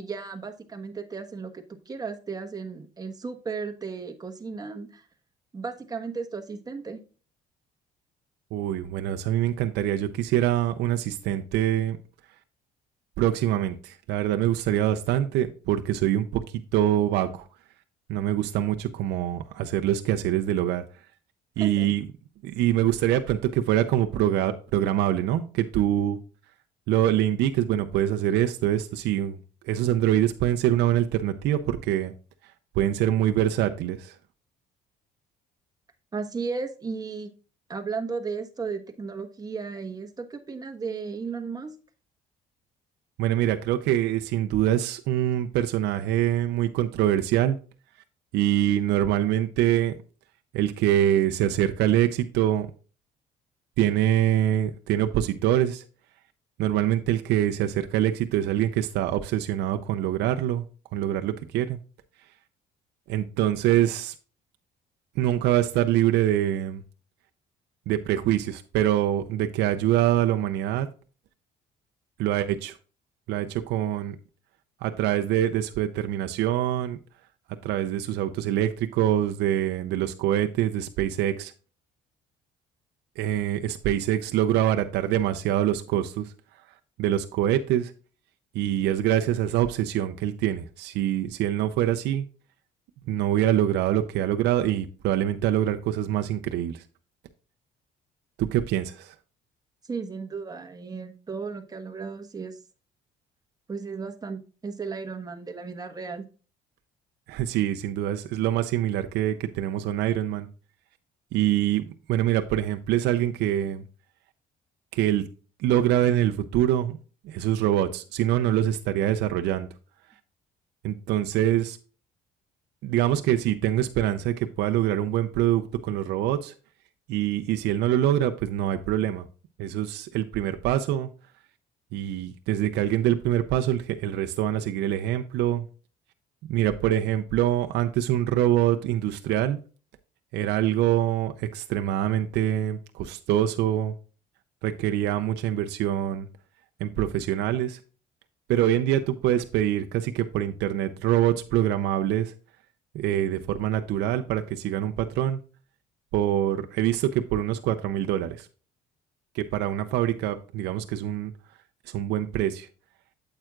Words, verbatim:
ya básicamente te hacen lo que tú quieras, te hacen el súper, te cocinan, básicamente es tu asistente. Uy, bueno, eso a mí me encantaría. Yo quisiera un asistente próximamente. La verdad me gustaría bastante porque soy un poquito vago. No me gusta mucho como hacer los quehaceres del hogar. Y, y me gustaría de pronto que fuera como proga- programable, ¿no? Que tú lo, le indiques, bueno, puedes hacer esto, esto. Sí, esos androides pueden ser una buena alternativa porque pueden ser muy versátiles. Así es, y hablando de esto de tecnología y esto, ¿qué opinas de Elon Musk? Bueno, mira, creo que sin duda es un personaje muy controversial y normalmente el que se acerca al éxito tiene, tiene opositores. Normalmente el que se acerca al éxito es alguien que está obsesionado con lograrlo, con lograr lo que quiere. Entonces, nunca va a estar libre de, de prejuicios, pero de que ha ayudado a la humanidad, lo ha hecho. Lo ha hecho con, a través de, de su determinación, a través de sus autos eléctricos, de, de los cohetes, de SpaceX. Eh, SpaceX logró abaratar demasiado los costos de los cohetes y es gracias a esa obsesión que él tiene. Si, si él no fuera así, no hubiera logrado lo que ha logrado y probablemente va a lograr cosas más increíbles. ¿Tú qué piensas? Sí, sin duda, eh, todo lo que ha logrado sí es, pues es bastante, es el Iron Man de la vida real. Sí, sin duda es, es lo más similar que, que tenemos a un Iron Man. Y bueno, mira, por ejemplo, es alguien que, que él logra ver en el futuro esos robots, si no, no los estaría desarrollando. Entonces, digamos que sí, tengo esperanza de que pueda lograr un buen producto con los robots y, y si él no lo logra, pues no hay problema. Eso es el primer paso y desde que alguien dé el primer paso, el, el resto van a seguir el ejemplo. Mira, por ejemplo, antes un robot industrial era algo extremadamente costoso, requería mucha inversión en profesionales, pero hoy en día tú puedes pedir casi que por internet robots programables eh, de forma natural para que sigan un patrón. Por, he visto que por unos cuatro mil dólares, que para una fábrica digamos que es un, es un buen precio.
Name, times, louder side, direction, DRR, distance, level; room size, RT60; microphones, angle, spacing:
voice 1, 0.0-5.0 5.5-7.0 21.6-21.9 36.1-37.3 37.7-41.7 99.8-102.6 103.7-106.3, right 5 dB, 20° right, 5 dB, 1.3 m, -35 dB
voice 2, 8.5-12.0 13.2-17.5 18.1-20.8 21.6-22.0 22.4-26.2 26.9-29.4 29.6-32.1 32.7-34.2 43.2-47.6 48.3-49.9 50.5-52.7 53.8-55.9 56.6-60.6 60.9-61.8 63.1-64.1 65.2-66.8 67.9-70.9 72.2-72.8 73.3-74.1 74.8-77.0 77.6-81.5 83.2-86.3 87.0-87.9 88.5-92.2 93.1-96.8 98.4-99.1 107.3-110.5 111.3-111.8 112.1-113.8 114.9-115.2 115.6-117.0 117.2-119.7 120.8-121.8 122.8-126.5 127.1-129.3 129.6-131.1 131.9-135.7 136.5-139.6 140.3-143.9 144.6-146.3 146.8-147.8 148.5-152.3 152.9-155.4 156.1-158.5 159.3-161.3 161.9-162.7, right 12 dB, 80° right, 6 dB, 0.6 m, -24 dB
8.9 x 7.7 x 2.4 m, 0.37 s
cardioid pair, 110°, 17 cm